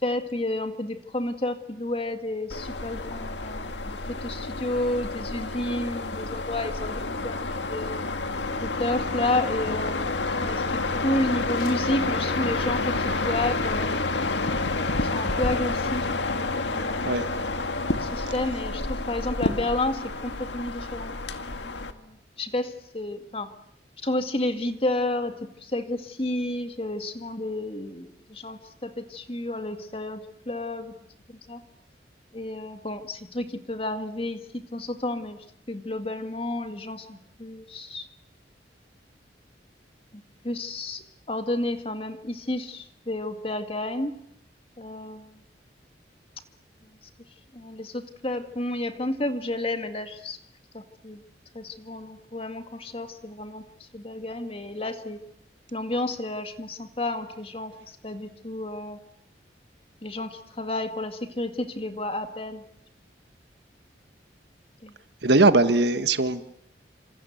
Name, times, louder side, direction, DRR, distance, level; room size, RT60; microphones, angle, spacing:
voice 1, 0.0-7.9 8.6-10.6 11.0-14.0 15.0-16.1 16.3-17.2 17.9-21.1 21.6-23.5 24.0-30.9 31.3-31.6 32.3-35.4 35.7-38.1 40.1-44.1 44.8-45.3 47.5-50.4 50.7-51.2 51.5-53.6 53.9-55.2 55.7-59.0 60.0-62.7 64.8-64.9, left 1 dB, 30° left, 8 dB, 2.1 m, -31 dB
sound 1, 2.5-21.9, left 3 dB, 90° left, 2.0 m, -29 dB
sound 2, 11.3-12.7, left 4 dB, 55° left, 6.2 m, -50 dB
voice 2, 65.2-66.4, right 2 dB, 75° right, 11 dB, 1.6 m, -20 dB
28.0 x 26.0 x 8.0 m, 0.72 s
head